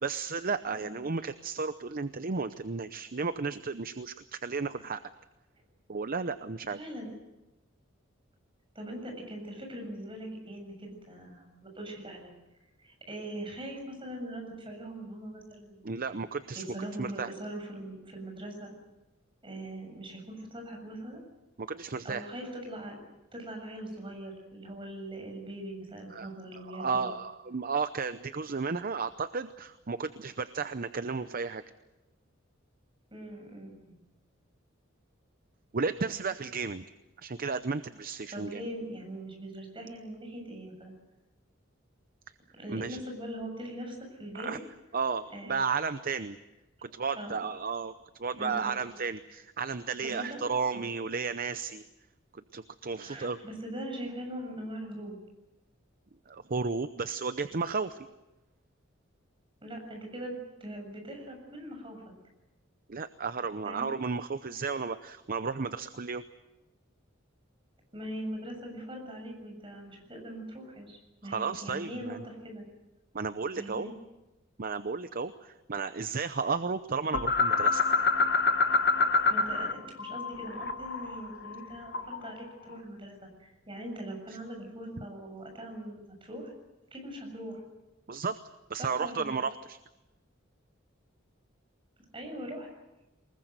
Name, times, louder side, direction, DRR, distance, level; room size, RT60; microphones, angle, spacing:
voice 1, 0.0-5.0 5.9-6.8 15.8-16.6 17.0-17.3 21.6-22.3 26.1-26.3 26.7-31.6 35.7-36.8 37.2-38.6 42.7-43.0 44.3-44.6 44.9-46.4 46.8-47.9 48.2-51.8 52.5-53.4 56.3-58.0 62.9-66.2 71.2-72.2 73.1-73.9 74.6-77.8 88.1-88.4 88.7-89.8, right 5 dB, 45° right, 11 dB, 0.7 m, -33 dB
voice 2, 0.7-1.0 6.8-7.1 8.8-12.3 12.8-16.2 16.6-18.7 19.4-21.2 22.0-23.0 23.3-27.1 33.1-33.7 38.3-40.9 42.6-44.6 45.3-45.6 47.2-47.4 48.4-48.7 50.0-50.4 53.0-55.2 59.6-62.1 63.6-63.9 67.9-72.7 73.6-73.9 79.3-86.5 86.9-87.6 88.8-89.4 92.1-92.7, right 1 dB, 25° right, 2 dB, 7.3 m, -41 dB
sound 1, 77.1-79.7 80.0-82.3, left 4 dB, 55° left, 1.4 m, -27 dB
24.0 x 21.0 x 8.0 m, 0.99 s
head